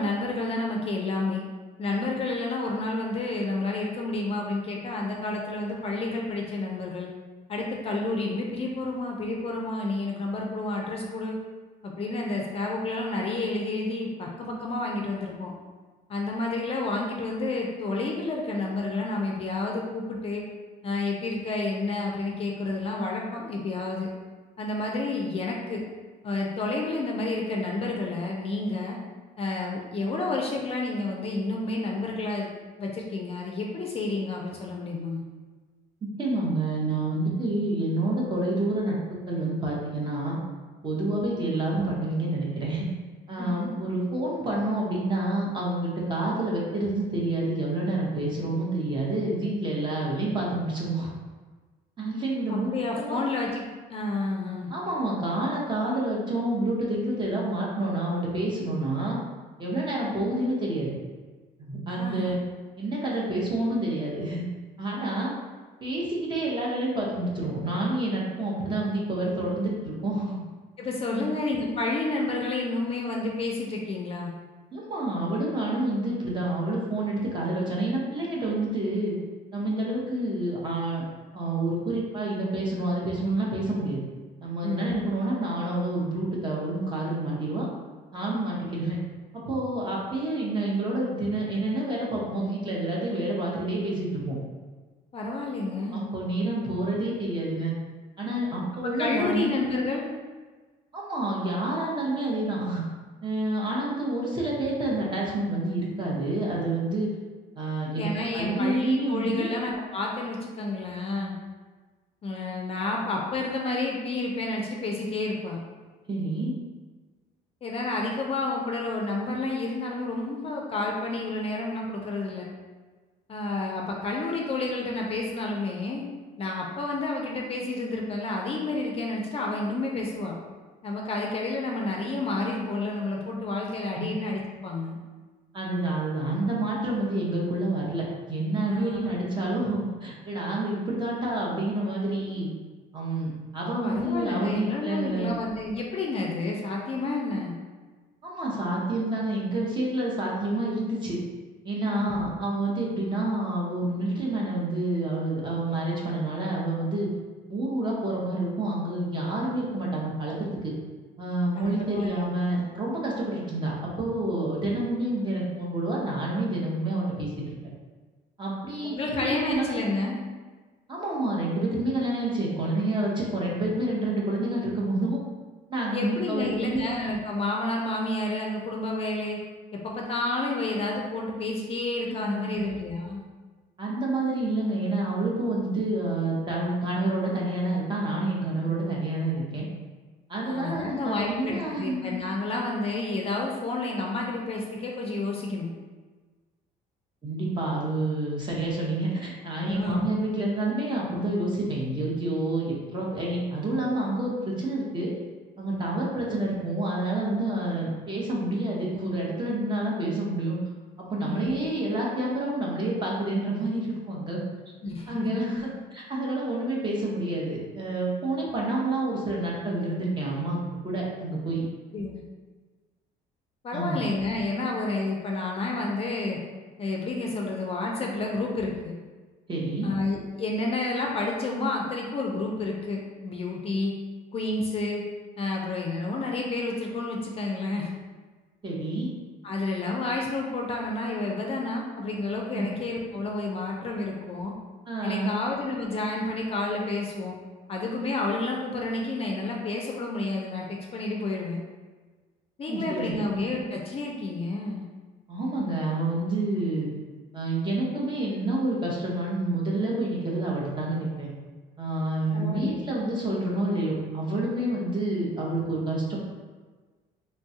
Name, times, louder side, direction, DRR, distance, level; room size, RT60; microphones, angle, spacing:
voice 1, 0.0-1.4 1.8-7.1 7.5-11.4 11.8-15.5 16.1-20.4 20.8-24.1 24.6-25.8 26.2-29.0 29.4-32.5 32.8-35.2 43.4-43.7 52.5-54.7 62.0-62.3 70.8-74.3 84.6-85.1 95.1-96.0 98.8-100.0 108.0-111.3 112.2-115.6 117.6-122.5 123.3-126.1 126.4-130.4 130.8-135.0 138.7-139.2 143.8-147.5 151.9-152.3 161.5-162.1 164.6-164.7 168.8-170.2 175.9-179.4 179.7-183.2 190.4-195.7 199.6-200.1 211.2-211.6 214.8-215.6 221.9-222.2 223.6-226.4 226.8-228.9 229.8-233.9 234.3-235.0 235.4-237.9 239.4-244.5 245.0-247.4 247.7-251.6 252.6-254.8 262.3-262.9, left 2 dB, 35° left, -1 dB, 0.4 m, -30 dB
voice 2, 36.2-39.0 39.3-40.4 40.8-42.8 43.3-51.1 52.0-52.7 53.0-53.2 54.7-59.2 59.6-61.0 61.6-62.4 62.8-64.4 64.8-65.3 65.8-70.4 71.1-71.3 74.7-79.1 79.5-81.0 81.3-84.0 84.4-87.7 88.1-89.0 89.5-94.4 95.9-97.7 98.2-99.6 100.9-102.8 103.2-107.1 107.6-109.5 116.1-116.6 134.0-134.1 135.5-142.5 142.9-145.3 148.2-151.2 151.6-157.1 157.5-160.7 161.2-167.3 168.4-169.8 170.9-175.2 175.7-176.8 182.1-182.6 183.8-189.7 190.3-192.2 197.2-205.1 205.6-210.6 211.0-214.4 215.1-220.6 220.8-221.7 223.7-224.1 229.5-229.9 238.6-239.1 242.5-242.7 244.9-245.4 252.7-253.2 255.3-256.9 257.3-261.3 261.8-266.2, right 2 dB, 30° right, -4 dB, 0.7 m, -28 dB
3.1 x 2.2 x 2.7 m, 1.3 s
cardioid pair, 110°, 17 cm